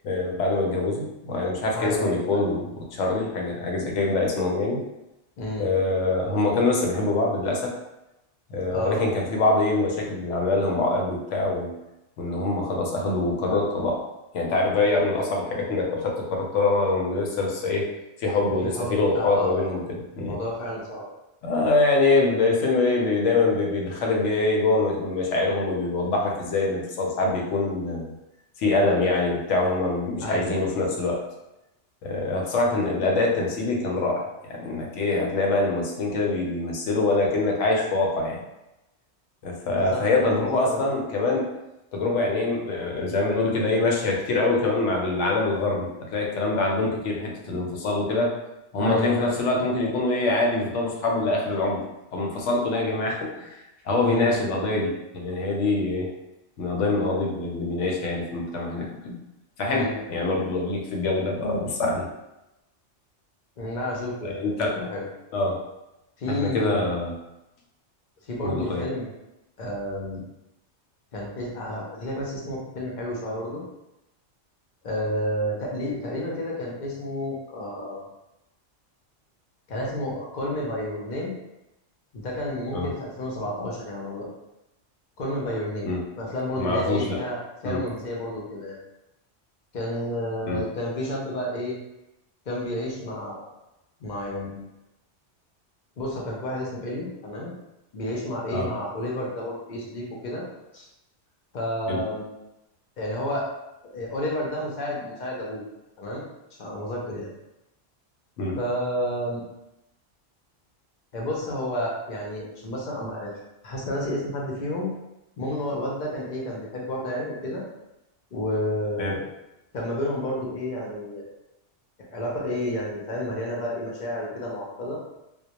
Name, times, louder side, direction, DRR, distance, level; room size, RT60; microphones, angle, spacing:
voice 1, 0.0-4.8 5.6-7.7 8.5-11.7 12.2-14.0 14.3-17.9 18.2-20.4 21.4-28.1 28.6-31.2 32.0-38.4 39.4-41.6 41.9-48.3 48.7-51.8 52.1-56.1 56.6-59.2 59.6-62.1 64.2-64.7 65.3-65.6 66.3-67.1 68.4-68.8 82.7-82.9 85.8-86.0 86.6-87.2 87.6-87.8 90.5-90.7 98.5-98.7 101.9-102.0 108.4-108.6 119.0-119.2, left 2 dB, 85° left, -1 dB, 0.9 m, -24 dB
voice 2, 1.7-2.4 5.4-5.7 8.7-9.0 14.8-15.0 18.6-19.6 20.2-21.0 30.2-30.6 39.7-40.8 48.8-49.3 54.0-54.4 59.7-60.1 63.6-65.0 66.2-66.9 68.3-69.1 69.6-70.2 71.1-73.6 74.8-78.0 79.7-81.3 82.1-84.3 85.2-88.8 89.7-91.8 92.5-93.4 94.0-94.6 96.0-97.5 97.9-100.5 100.7-100.9 101.5-102.3 103.0-103.5 103.8-105.6 106.0-106.2 106.6-107.3 108.6-109.4 111.1-113.3 113.6-114.9 115.4-117.6 118.3-119.3 119.7-121.3 122.1-125.0, left 1 dB, 50° left, -2 dB, 0.6 m, -31 dB
2.2 x 2.1 x 2.8 m, 0.93 s
omnidirectional pair, 1.2 m